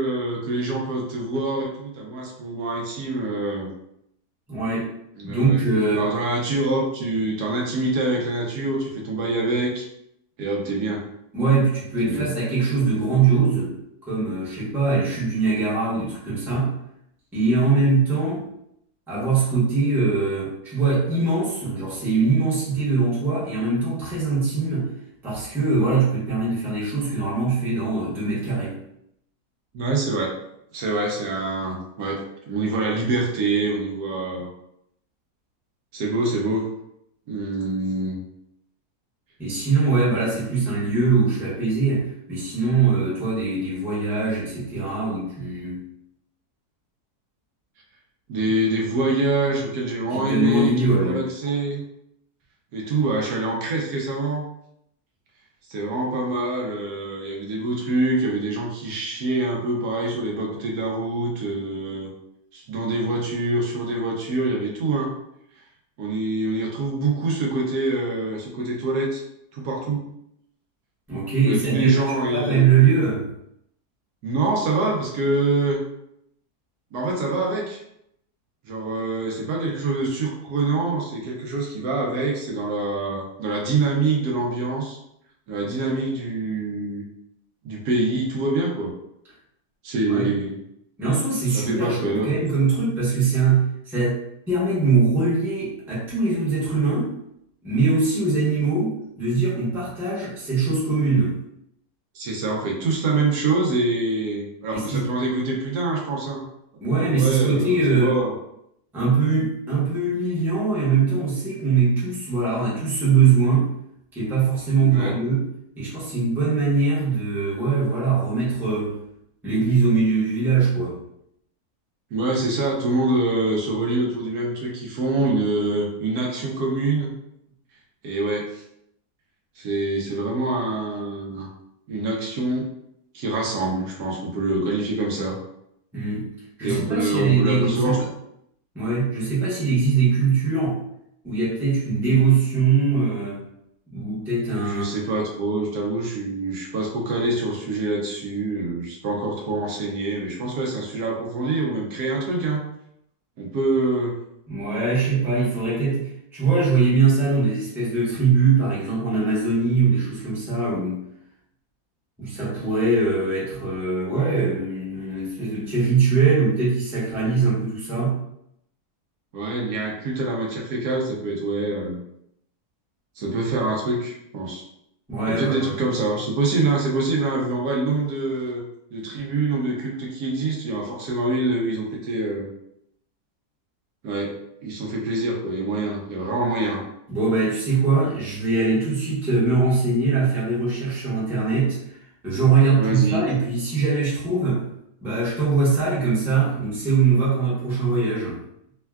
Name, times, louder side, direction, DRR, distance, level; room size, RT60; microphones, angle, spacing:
voice 1, 0.0-3.7 5.2-5.6 5.9-9.9 10.4-11.1 12.0-12.3 29.7-30.4 30.7-34.5 35.9-36.7 37.3-38.2 48.3-51.8 52.7-54.4 55.7-62.1 62.5-65.1 66.0-69.2 69.5-70.1 71.4-72.7 74.2-75.8 76.9-77.8 78.7-85.0 85.5-87.0 87.6-88.9 89.8-90.6 91.5-92.4 102.1-106.4 107.0-108.3 114.8-115.1 122.1-127.1 128.0-128.6 129.6-131.5 131.9-132.7 133.1-135.4 136.6-138.0 144.5-152.6 153.4-154.2 169.3-172.0 173.2-174.6 175.3-178.6 178.9-182.5 184.0-184.4 184.6-186.8 192.7-193.2, right 2 dB, 75° right, -1 dB, 1.2 m, -25 dB
voice 2, 4.5-4.9 5.2-6.1 11.3-13.7 14.1-16.7 17.3-18.5 19.1-24.9 25.2-28.8 39.4-45.8 50.1-51.2 71.1-73.3 90.1-90.3 91.0-97.1 97.6-101.4 104.7-105.1 106.8-108.2 108.9-113.7 114.1-115.5 115.8-119.0 119.4-121.0 135.9-136.3 136.6-138.1 138.7-140.8 141.2-143.4 143.9-144.9 154.5-161.0 162.2-168.2 175.1-175.8 187.1-191.8 192.2-194.6 195.0-198.4, right 4 dB, ahead, -8 dB, 0.6 m, -22 dB
3.5 x 2.2 x 2.3 m, 0.76 s
omnidirectional pair, 1.7 m